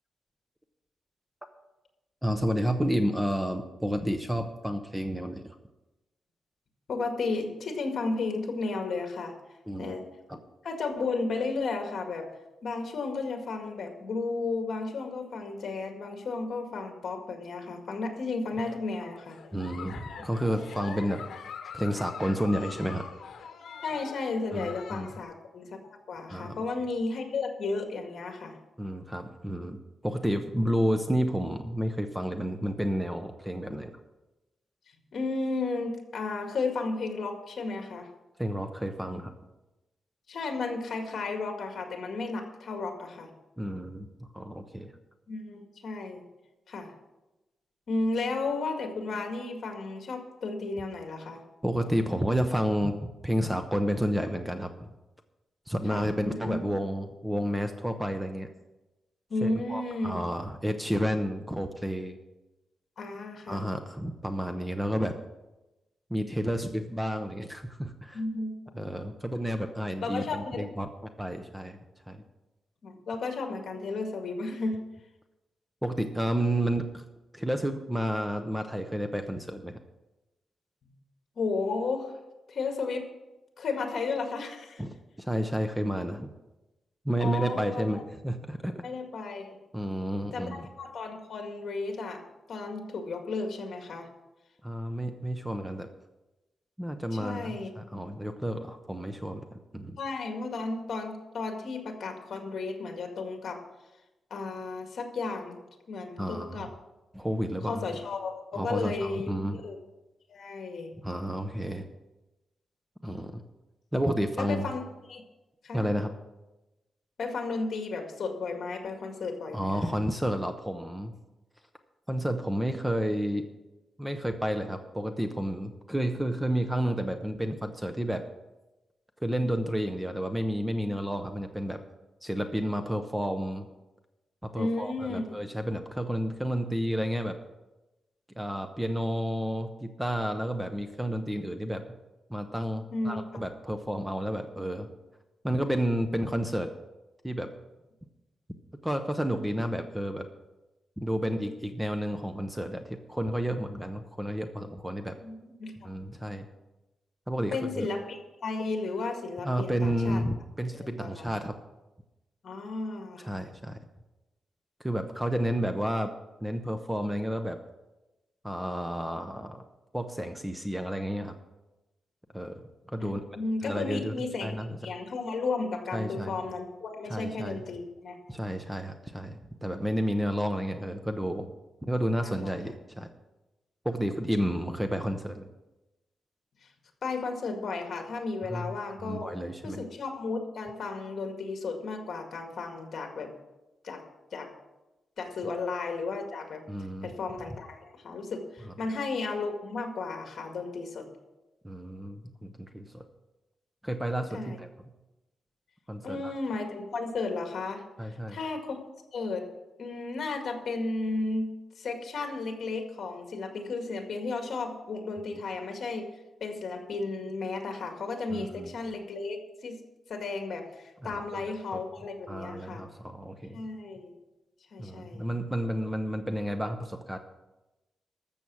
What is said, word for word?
อ่าสวัสดีครับคุณอิ่มเอ่อปกติชอบฟังเพลงแนวไหนอะปกติที่จริงฟังเพลงทุกแนวเลยอะค่ะอืมแต่ครับก็จะวนไปเรื่อยๆอะค่ะแบบบางช่วงก็จะฟังแบบบลูบางช่วงก็ฟังแจ๊สบางช่วงก็ฟังป๊อปแบบเนี้ยค่ะฟังได้ที่จริงฟังได้ทุกแนวค่ะอืมก็คือฟังเป็นแบบเพลงสากลส่วนใหญ่ใช่ไหมครับใช่ใช่ส่วนอืใหญ่จะฟังสามกลซะมากกว่าอ่าค่ะเพราะมันมีให้เลือกเยอะอย่างเงี้ยค่ะอืมครับอืมปกติบลูส์นี่ผมไม่เคยฟังเลยมันมันเป็นแนวเพลงแบบไหนครับอืมอ่าเคยฟังเพลงร็อกใช่ไหมคะเพลงร็อกเคยฟังครับใช่มันคล้ายๆร็อกอะค่ะแต่มันไม่หนักเท่าร็อกอะค่ะอืมอ๋อโอเคอืมใช่ค่ะ อืมแล้วว่าแต่คุณวานี่ฟังชอบดนตรีแนวไหนล่ะคะปกติผมก็จะฟังเพลงสากลเป็นส่วนใหญ่เหมือนกันครับส่วนมากจะเป็นค่ะพวกแบบวงวงแมสทั่วไปอะไรเงี้ยอืเช่นพวกเอ่อมเอ็ดชีแรนโคเพล อ่าค่ะอ่าฮะประมาณนี้แล้วก็แบบมี Taylor Swift บ้างอะไรเงี้ย อื เออมก็เป็นแนวแบบ อาร์ แอนด์ บี เราก็ชอบเทเป็นเพลงป๊อปทั่วไปใช่ใช่เราก็ชอบเหมือนกัน Taylor Swift ปกติเออมันมัน Taylor Swift มามาไทยเคยได้ไปคอนเสิร์ตไหมครับโห Taylor Swift เคยมาไทยด้วยเหรอคะ ใช่ใช่เคยมานะไม่อ๋อไม่ได้ไปใช่ไหม ไม่ได้ไป อืมอืจำได้มแค่ว่าตอนคอนเรสอะตอนนั้นถูกยกเลิกใช่ไหมคะอ่าไม่ไม่ชัวร์เหมือนกันแต่น่าจะมาใช่นะใช่อ๋อยกเลิกเหรอผมไม่ชัวร์เหมือนกันอืมใช่เพราะตอนตอนตอนที่ประกาศคอนเรสเหมือนจะตรงกับอ่าสักอย่างเหมือนอ่ตรงกับ าโควิดหรือเปล่าคสชเขาอ๋อก็เลยคสชอืมยกเลิกใช่อ่าโอเคอืมแล้วปกติฟังแล้วไปฟังดนตรีค่ะอะไรนะครับ ไปฟังดนตรีแบบสดบ่อยไหมไปคอนเสิร์ตบ่อยอ๋อไหมคะคอนเสิร์ตเหรอผมคอนเสิร์ตผมไม่เคยไม่เคยไปเลยครับปกติผมเคยเคยเคยมีครั้งหนึ่งแต่แบบมันเป็นคอนเสิร์ตที่แบบคือเล่นดนตรีอย่างเดียวแต่ว่าไม่มีไม่มีเนื้อร้องครับมันจะเป็นแบบศิลปินมาเพอร์ฟอร์มมาเพอือร์ฟอร์มแบบเออมใช้เป็นแบบเครื่องดนเครื่องดนตรีอะไรเงี้ยแบบอ่าเปียโนกีตาร์แล้วก็แบบมีเครื่องดนตรีอื่นๆที่แบบมาตั้งอืมตั้งแล้วก็แบบเพอร์ฟอร์มเอาแล้วแบบเออมันก็เป็นเป็นคอนเสิร์ตที่แบบ ก็ก็สนุกดีนะแบบเออแบบดูเป็นอีกอีกแนวหนึ่งของคอนเสิร์ตอะที่คนก็เยอะเหมือนกันคนก็เยอะพอสมควรที่แบบอืมใช่ถ้าปกติคือเป็นศิลปินไทยหรือว่าศิลปินเออเป็นต่างชาติเป็นศิลปินต่างชาติครับอ่าใช่ใช่คือแบบเขาจะเน้นแบบว่าเน้นเพอร์ฟอร์มอะไรเงี้ยแล้วแบบอ่าพวกแสงสีเสียงอะไรเงี้ยครับเออก็ดูมันอืมเป็นอะไรที่ก็คือมีมีแสใช่งสีเสียน่าสนใจงเข้ามาร่วมกับการเพอร์ใช่ใช่ฟอร์มนั้นด้วยไม่ใช่ใช่ใช่แค่ดนตรีนะใช่ใช่ครับใช่แต่แบบไม่ได้มีเนื้อร้องอะไรเงี้ยเออก็ดูก็ดูน่าสนใจดีใช่ ปกติคุณอิมเคยไปคอนเสิร์ตไหมไปคอนเสิร์ตบ่อยค่ะถ้ามีเวลาว่างก็อืมบ่อยเลยใช่ไหมรู้สึกชอบมูดการฟังดนตรีสดมากกว่าการฟังจากแบบจากจากจากสื่อออนไลน์หรือว่าจากแบบอืมแพลตฟอร์มต่างๆเนี่ยค่ะรู้สึกมันให้อารมณ์มากกว่าค่ะดนตรีสดอืมดนตรีสดเคยไปล่าสุดใช่ ที่ไหนครับคอนอืมเสิร์ตล่าสุดหมายถึงคอนเสิร์ตเหรอคะใช่ใช่ถ้าคอนเสิร์ตอืมน่าจะเป็นเซกชันเล็กๆของศิลปินคือศิลปินที่เราชอบวงดนตรีไทยอะไม่ใช่เป็นศิลปินแมสอะค่ะเขาก็จะอืมีเซกชันมเล็กๆที่แสดงแบบอ่าตามไลฟ์เฮาเป็นแบบสดส์อะไรแบบอ่าเนี้ยค่ะไลฟ์เฮาส์อ๋อโอเคใช่ใช่อืมใช่ แล้วมันมันเป็นมันมันเป็นยังไงบ้างประสบการณ์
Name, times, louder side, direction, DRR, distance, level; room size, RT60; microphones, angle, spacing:
voice 1, 2.2-5.6 9.7-9.9 10.3-10.4 19.5-21.2 21.7-23.0 24.5-25.1 26.3-26.6 28.8-29.8 30.0-33.9 38.4-39.3 43.6-44.9 51.6-54.9 55.7-58.5 59.4-62.2 63.5-65.1 66.1-68.2 68.7-70.9 71.2-71.8 72.1-72.2 75.8-77.0 77.3-79.7 84.8-86.3 87.0-88.7 89.7-90.6 94.6-95.9 96.8-99.4 99.7-100.0 106.2-106.6 107.1-107.8 108.6-109.6 111.0-111.9 113.0-113.4 113.9-114.7 115.7-116.1 119.5-121.1 122.1-123.5 124.0-128.2 129.2-131.8 132.2-133.7 134.4-137.4 138.4-141.8 142.3-144.9 145.4-146.7 147.2-147.5 148.8-150.3 151.0-155.1 155.8-156.5 157.3-157.9 159.4-161.5 163.2-163.8 164.8-166.1 166.4-167.6 168.4-169.6 169.9-171.3 172.3-172.6 172.9-173.2 173.6-174.1 174.4-174.8 175.9-176.4 177.1-177.6 178.3-181.5 181.8-183.1 183.8-185.5 188.5-188.7 189.0-189.8 196.7-197.1 201.6-203.1 203.8-204.7 205.9-206.3 208.0-208.4 218.3-218.7 221.0-221.4 221.7-221.8 222.3-223.6 224.8-227.2, equal, 5° right, 7 dB, 0.7 m, -31 dB
voice 2, 6.9-9.3 9.8-10.0 10.6-12.3 12.6-19.4 23.8-25.8 26.1-28.6 35.1-38.1 40.3-43.3 45.3-46.2 46.7-46.9 47.9-51.4 55.9-56.6 59.3-60.2 63.0-63.7 68.1-68.5 70.0-70.7 72.8-74.8 81.4-82.1 82.5-83.1 83.6-84.8 87.2-88.0 88.8-89.6 90.3-92.2 92.5-94.1 97.1-97.7 100.0-103.6 104.3-105.6 105.9-106.7 107.6-109.8 110.3-111.0 114.4-114.8 115.1-115.2 115.6-115.8 117.2-119.9 134.6-135.3 142.9-143.2 155.2-155.9 157.5-158.0 158.4-160.2 160.8-161.3 162.4-163.5 173.0-174.5 174.8-178.2 182.2-182.6 187.0-189.3 189.6-193.3 193.8-194.0 194.3-194.5 195.2-196.6 197.0-201.1 204.3-204.6 206.0-207.8 208.3-208.8 209.1-209.5 209.8-216.0 216.4-219.8 220.1-222.8 223.5-224.1 224.7-225.3, left 3 dB, 55° left, 4 dB, 2.0 m, -33 dB
Giggle, 18.5-25.2, left 6 dB, 75° left, 1.0 m, -43 dB
13.5 x 7.1 x 6.2 m, 1.0 s
wide cardioid pair, 170°, 0 cm